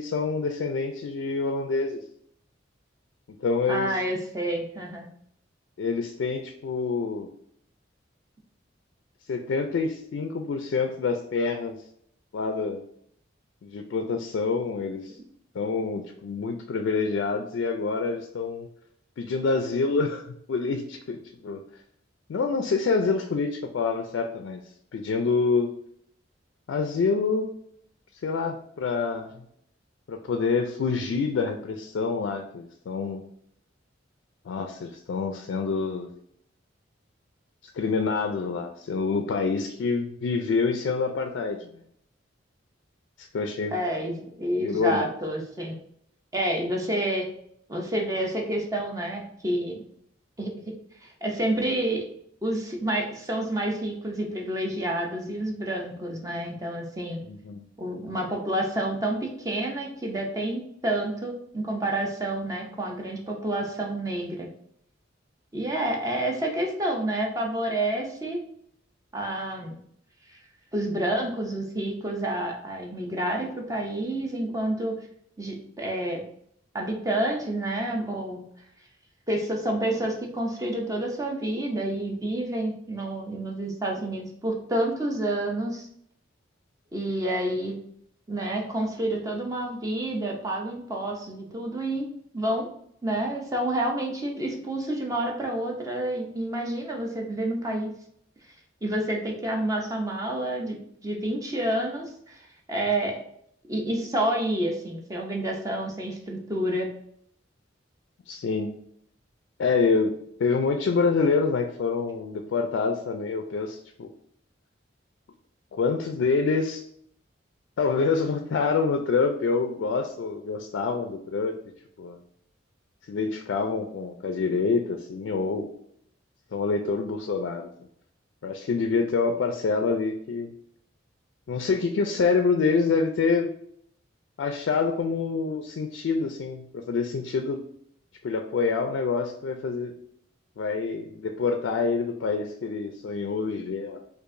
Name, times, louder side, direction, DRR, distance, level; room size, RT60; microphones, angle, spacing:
voice 1, 0.0-2.0 3.4-4.0 5.8-7.3 9.3-11.8 12.3-12.8 13.6-15.2 15.5-18.7 19.2-20.2 20.5-21.6 22.3-24.6 24.9-25.7 26.7-27.5 28.2-29.4 30.1-33.2 34.5-36.1 37.6-41.7 43.2-43.8 44.6-45.0 57.3-57.7 108.3-108.7 109.6-114.1 115.7-116.8 117.8-121.5 122.0-122.2 123.1-125.7 126.5-127.7 128.4-130.5 131.5-133.5 134.4-137.6 138.2-139.9 140.6-144.0, left 4 dB, 70° left, 4 dB, 0.3 m, -26 dB
voice 2, 3.7-5.1 43.7-45.7 46.3-47.3 47.7-49.8 50.4-50.7 51.0-52.1 52.4-57.2 57.8-64.5 65.5-68.4 69.1-69.8 70.3-70.4 70.7-75.0 75.4-76.2 76.7-78.4 79.3-85.9 86.9-87.8 88.3-92.7 93.0-97.9 98.8-103.2 103.7-106.9, right 1 dB, 15° right, 0 dB, 0.5 m, -29 dB
4.6 x 2.5 x 2.5 m, 0.69 s
head